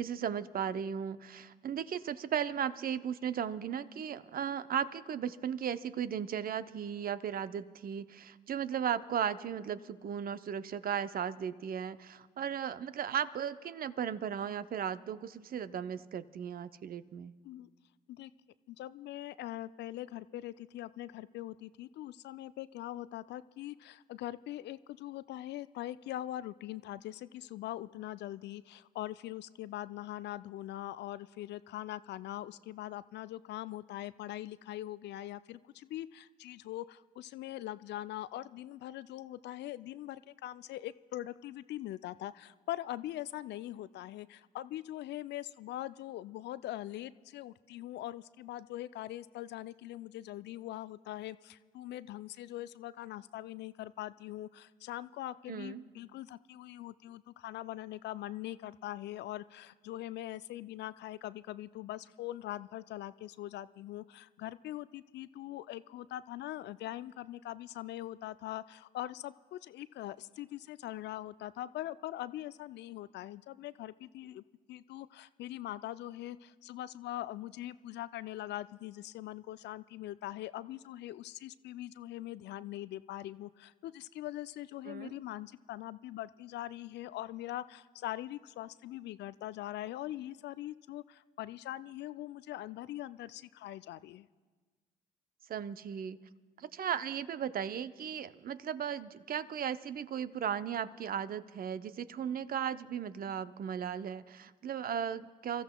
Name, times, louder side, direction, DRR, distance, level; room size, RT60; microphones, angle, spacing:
voice 1, 0.0-17.3 55.5-55.8 84.9-85.2 95.5-96.2 96.6-105.6, right 8 dB, 50° right, 13 dB, 0.6 m, -36 dB
voice 2, 18.7-74.4 74.7-94.3, left 14 dB, 60° left, 16 dB, 0.4 m, -42 dB
30.0 x 14.0 x 2.3 m, 1.4 s
hypercardioid pair, 50°, 20 cm